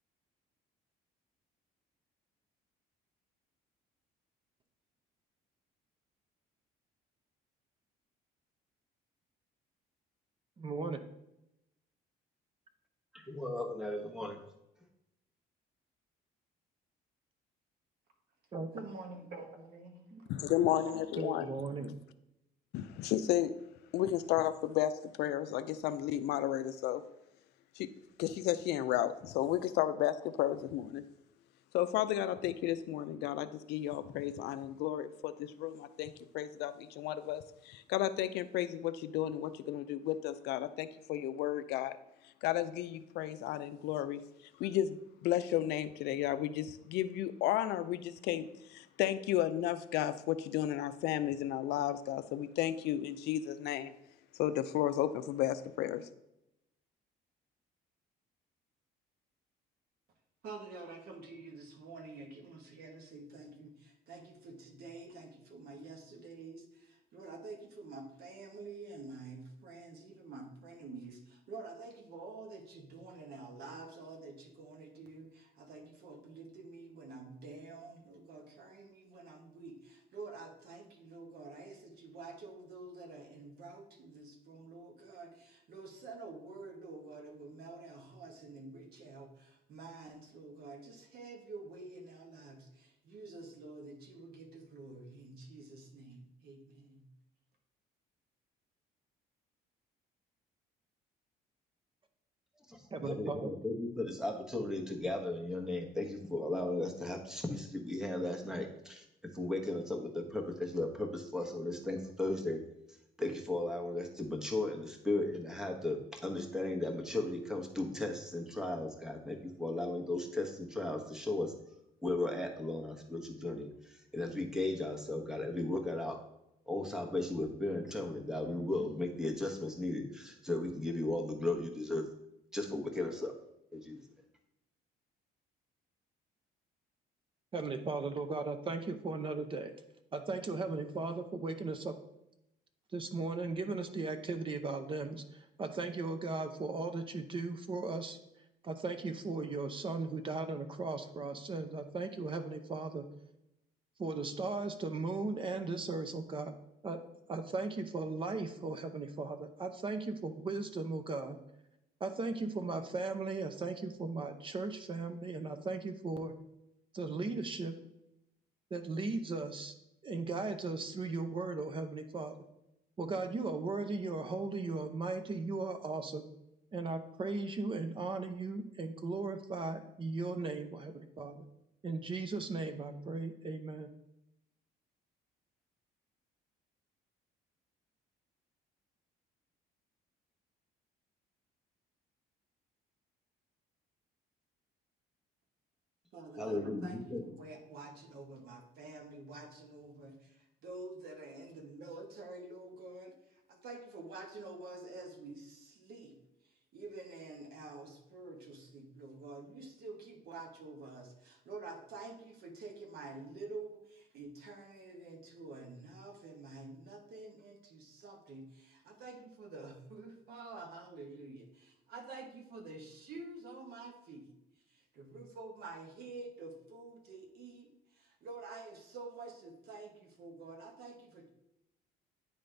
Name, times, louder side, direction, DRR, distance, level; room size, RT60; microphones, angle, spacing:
voice 1, 10.6-11.0 18.5-18.7 20.1-20.2 21.2-21.9 102.9-103.5 137.5-139.7 140.1-142.0 142.9-148.2 148.6-153.1 154.0-156.5 156.8-157.0 157.3-161.4 162.0-166.3 166.9-167.8 168.7-169.7 170.0-172.4 173.0-176.3 176.7-181.4 181.8-183.9, right 3 dB, 30° right, 9 dB, 0.7 m, -37 dB
voice 2, 13.1-14.4 102.6-109.0 109.3-112.6 113.2-121.5 122.0-126.2 126.7-132.0 132.5-133.3 133.7-134.0 196.4-197.2, left 2 dB, 5° right, 3 dB, 1.0 m, -36 dB
voice 3, 18.7-20.1 20.5-21.0 60.4-97.1 196.1-224.4 224.7-231.3, right 3 dB, 65° right, 4 dB, 1.2 m, -49 dB
voice 4, 20.3-21.5 22.7-23.5 23.9-27.0 27.8-27.9 28.2-31.0 31.7-41.9 42.4-44.2 44.6-53.9 54.4-56.1, left 12 dB, 80° left, 12 dB, 0.4 m, -33 dB
9.6 x 3.9 x 3.3 m, 0.85 s
cardioid pair, 110°, 17 cm